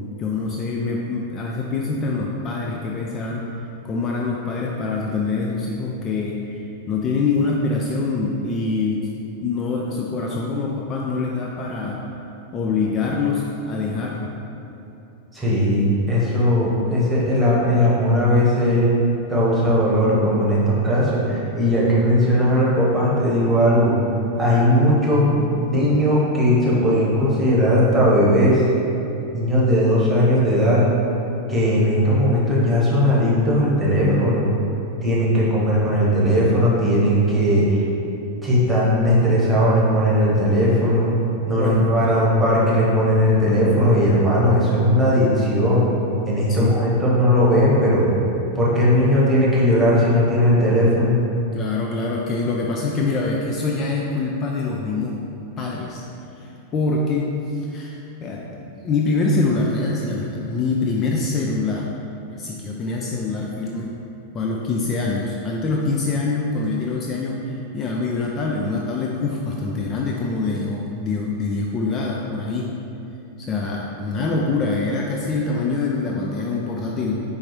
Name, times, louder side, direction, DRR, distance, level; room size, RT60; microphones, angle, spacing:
voice 1, 0.0-3.5 3.8-9.1 9.4-12.0 12.5-14.3 41.6-42.2 46.5-46.8 51.5-55.2 55.6-56.0 56.3-58.4 58.8-61.9 62.3-63.9 64.3-72.7 73.4-77.2, left 3 dB, 30° left, -2 dB, 0.3 m, -25 dB
voice 2, 15.3-18.9 19.3-24.0 24.4-28.6 29.3-30.9 31.5-34.5 35.0-37.8 38.4-41.1 41.5-45.9 46.3-48.1 48.5-51.1, equal, 15° right, -7 dB, 1.1 m, -18 dB
4.6 x 3.3 x 3.0 m, 2.9 s
figure-of-eight pair, 90°, 0 cm